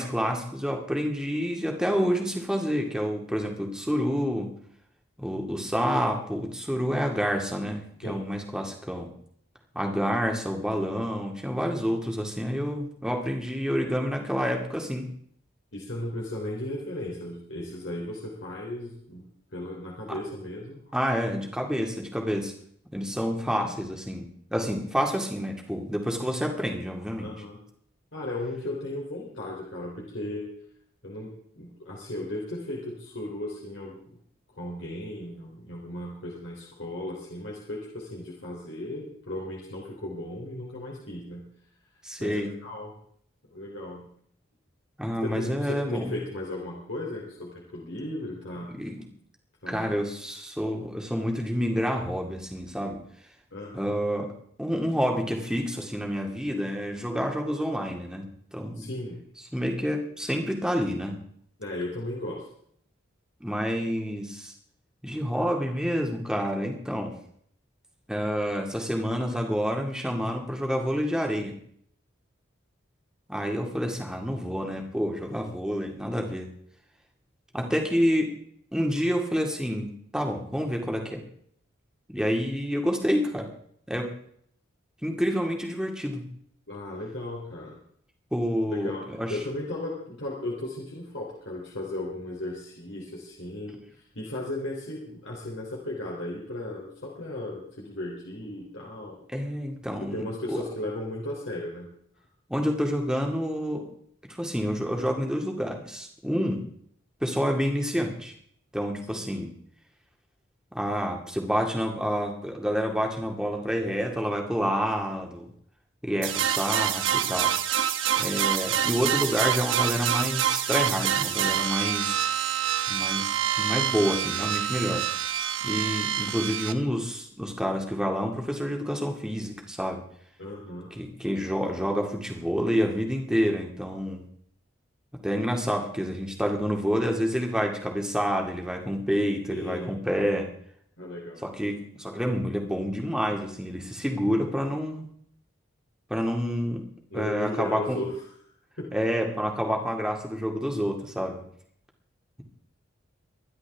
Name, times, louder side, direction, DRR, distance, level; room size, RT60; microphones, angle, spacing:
voice 1, 0.0-4.5 5.2-9.1 9.7-15.1 20.1-20.2 20.9-22.5 22.9-27.3 42.0-42.5 45.0-46.1 48.7-49.0 49.7-53.0 53.7-54.3 54.6-58.9 59.5-61.2 63.4-64.5 65.0-67.1 68.1-71.6 73.3-76.5 77.5-78.3 78.7-81.2 82.1-83.5 83.9-84.1 85.0-86.3 88.3-89.4 99.3-100.6 102.5-103.9 104.3-106.6 107.2-108.3 108.7-109.5 110.7-115.5 116.0-117.5 118.2-122.4 122.9-125.1 125.6-130.0 131.0-134.2 135.2-140.5 141.4-145.1 146.1-146.9 147.1-148.0 148.9-151.4, equal, 5° right, 1 dB, 2.1 m, -28 dB
voice 2, 15.7-20.8 23.5-23.9 27.2-27.6 28.1-30.4 31.0-34.2 34.5-41.4 42.2-42.9 43.5-44.1 45.2-48.8 49.6-49.9 53.5-53.9 58.7-59.2 61.6-62.5 86.7-87.8 88.7-99.2 100.1-101.9 109.1-109.2 130.4-130.9 139.5-139.9 141.0-141.4 147.1-148.1 148.8-148.9, left 1 dB, 70° left, -4 dB, 3.2 m, -36 dB
sound 1, 116.2-126.7, right 10 dB, 75° right, 1.2 m, -26 dB
24.0 x 11.0 x 3.5 m, 0.65 s
head